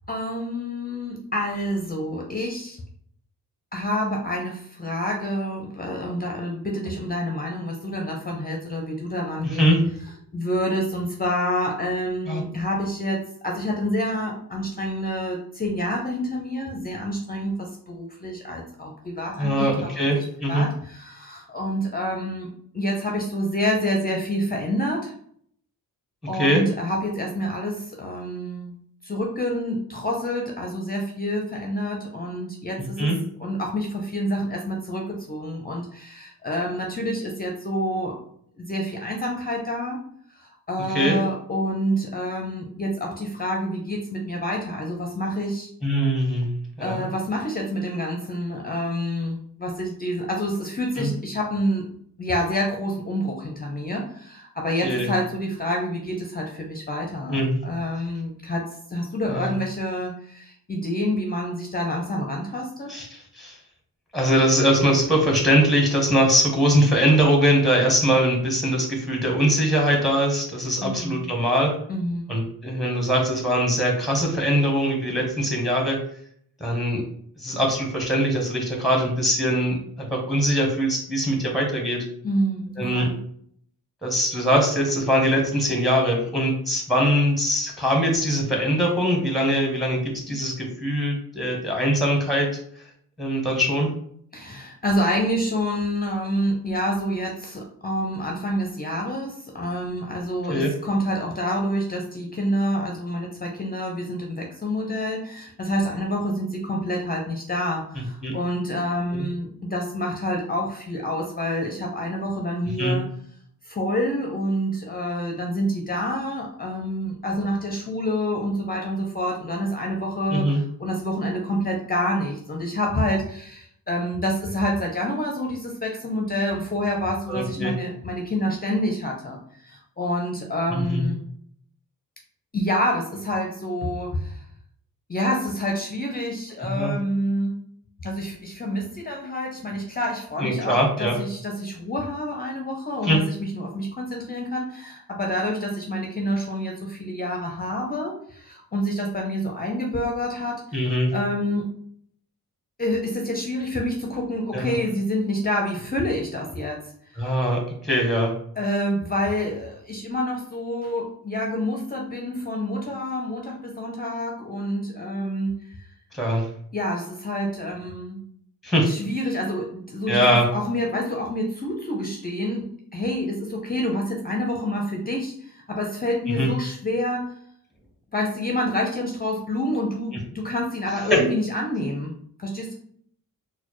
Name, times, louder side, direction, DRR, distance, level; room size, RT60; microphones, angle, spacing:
voice 1, 0.1-2.8 3.7-9.8 10.3-19.9 20.2-25.1 26.3-28.7 29.0-33.1 33.4-38.2 38.6-40.0 40.3-45.7 46.8-51.9 52.2-62.9 70.8-71.3 71.9-72.3 82.2-83.1 94.3-113.0 113.7-131.2 132.5-134.4 135.1-137.6 138.0-150.8 151.1-151.7 152.8-156.8 157.1-157.3 158.6-165.5 166.7-168.2 168.9-172.7 172.9-177.3 178.1-182.7, equal, 25° left, 1 dB, 0.5 m, -27 dB
voice 2, 9.4-9.8 12.3-12.4 19.4-20.7 26.3-26.6 33.0-33.2 40.9-41.2 45.8-46.5 46.8-47.1 51.0-51.1 54.8-55.1 57.3-57.6 59.3-59.5 62.9-63.6 64.1-71.7 72.3-76.0 76.6-77.0 77.4-82.0 82.8-83.1 84.0-92.5 93.2-93.9 100.5-100.7 107.9-108.3 109.1-109.3 112.8-113.0 117.3-117.5 120.3-120.6 127.3-127.7 130.7-131.1 136.6-136.9 140.4-141.2 143.0-143.2 150.7-151.1 154.5-154.8 157.2-158.3 166.1-166.5 168.6-168.9 170.1-170.5 176.3-176.5 181.1-181.2, equal, ahead, 1 dB, 0.9 m, -22 dB
4.2 x 2.2 x 3.0 m, 0.63 s
wide cardioid pair, 105°, 35 cm